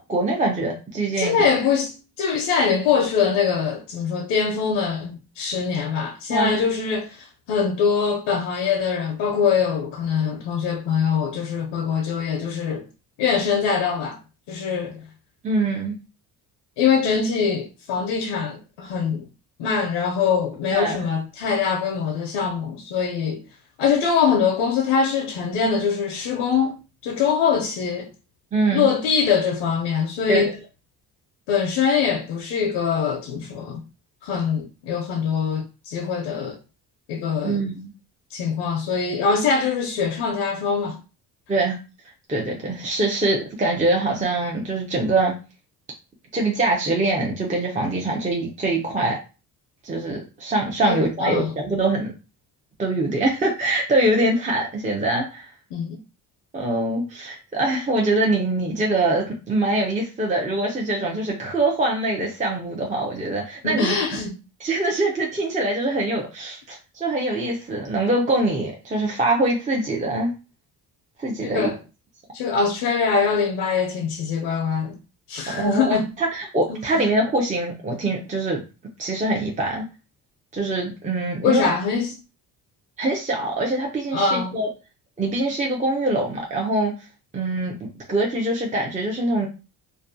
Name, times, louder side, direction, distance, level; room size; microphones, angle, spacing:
voice 1, 0.0-1.4 6.3-6.6 15.4-16.0 20.7-21.0 28.5-28.9 30.3-30.6 37.4-37.9 41.5-41.8 42.3-45.4 46.3-49.2 49.8-52.1 52.8-55.5 56.5-64.2 64.6-70.3 71.2-71.7 75.5-78.6 79.0-79.8 80.5-81.7 83.0-84.7 85.2-86.9 87.3-89.5, right 2 dB, 20° right, 0.5 m, -23 dB
voice 2, 1.1-12.9 13.2-14.2 14.5-15.0 16.8-19.3 19.6-23.4 23.8-26.8 27.0-28.1 28.7-30.5 31.5-33.8 34.2-36.6 37.1-37.6 38.3-41.0 50.8-51.5 55.7-56.0 63.6-64.4 71.4-71.8 72.3-75.0 75.3-76.1 76.7-76.8 81.4-82.2 84.1-84.6, left 6 dB, 80° left, 0.6 m, -23 dB
2.3 x 2.3 x 2.5 m
supercardioid pair, 75°, 42 cm